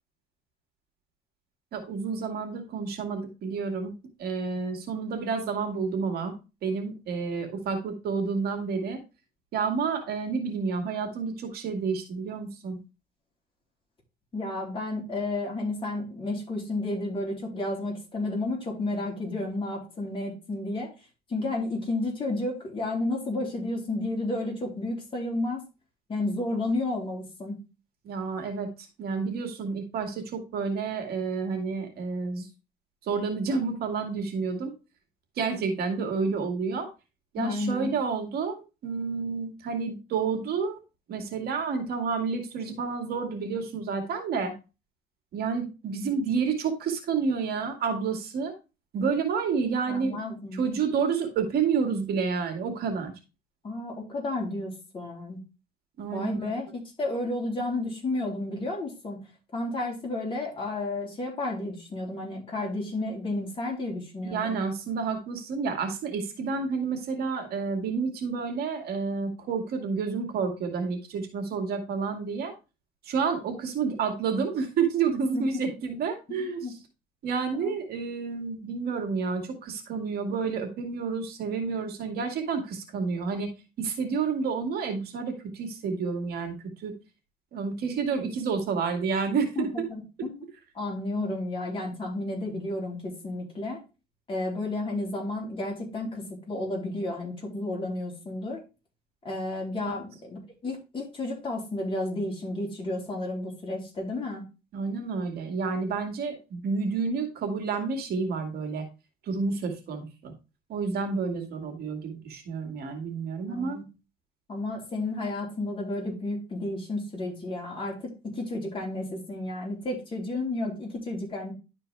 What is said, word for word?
Ya uzun zamandır konuşamadık biliyorum. Ee, sonunda biraz zaman buldum ama benim e, ufaklık doğduğundan beri. Ya ama e, ne bileyim ya hayatımda çok şey değişti biliyor musun? Ya ben e, hani sen meşgulsün diyedir böyle çok yazmak istemedim ama çok merak ediyorum ne yaptın ne ettin diye. Çünkü hani ikinci çocuk yani nasıl baş ediyorsun, diğeri de öyle çok büyük sayılmaz. Yani zorlanıyor olmalısın. Ya evet yani biliyorsun ilk başta çok böyle e, hani e, zorlanacağımı falan düşünüyordum. Gerçekten de öyle oluyor. Ya şöyle Aynen. oldu hmm, hani doğdu mesela hani tam hamilelik süreci falan zordu biliyorsun zaten de. Yani bizim diğeri çok kıskanıyor ya ablası. Böyle var ya yani Olmaz mı? çocuğu doğru düzgün öpemiyoruz bile yani o kadar. Aa, o kadar diyorsun. Vay Aynen. be, hiç de öyle olacağını düşünmüyordum, biliyor musun? Tam tersi böyle aa, şey yapar diye düşünüyordum. Hani kardeşini benimser diye Yani düşünüyordum. aslında haklısın. Ya aslında eskiden hani mesela e, benim için böyle e, korkuyordum. Gözüm korkuyordu hani iki çocuk nasıl olacak falan diye. Şu an o kısmı atladım çok hızlı bir şekilde. Yani e, bilmiyorum ya çok kıskanıyor. Böyle öpemiyoruz, sevemiyoruz. Hani gerçekten kıskanıyor. Hani hissediyorum da onu. E, bu sefer de kötü hissediyorum yani kötü. Yani keşke diyorum ikiz olsalardı yani. Anlıyorum ya, yani tahmin edebiliyorum kesinlikle. Ee, böyle hani zaman gerçekten kısıtlı olabiliyor, hani çok zorlanıyorsundur. Ee, ya Evet. ilk, ilk çocuk da aslında biraz değişim geçiriyor sanırım bu süreçte, değil mi? Aynen öyle. Yani bence büyüdüğünü kabullenme şeyi var böyle. Durumu söz konusu. O yüzden böyle zor oluyor gibi düşünüyorum yani bilmiyorum ama Hmm. Ama senin hayatında da böyle büyük bir değişim süreci ya. Artık iki çocuk annesisin yani. Tek çocuğun yok, iki çocuk anne.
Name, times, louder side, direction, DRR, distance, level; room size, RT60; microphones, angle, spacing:
voice 1, 1.7-3.9 4.2-6.3 6.6-9.0 9.5-12.8 28.0-28.7 29.0-32.5 33.0-34.7 35.4-36.9 37.3-40.8 41.1-44.5 45.3-48.5 48.9-50.2 50.5-53.1 56.0-56.6 64.2-72.5 73.0-76.7 77.2-83.5 83.8-86.9 87.5-89.7 104.7-108.8 109.2-110.3 110.7-113.8, right 5 dB, 65° right, 4 dB, 2.1 m, -29 dB
voice 2, 14.3-20.9 21.3-25.6 26.1-27.6 37.4-37.9 49.9-50.7 53.6-55.4 56.1-59.2 59.5-64.6 75.3-75.6 76.4-76.7 77.6-77.7 89.6-90.5 90.7-93.8 94.3-98.6 99.2-104.4 113.4-113.8 114.5-121.5, left 2 dB, 30° left, -1 dB, 3.8 m, -32 dB
11.0 x 4.5 x 3.3 m, 0.29 s
cardioid pair, 110°, 17 cm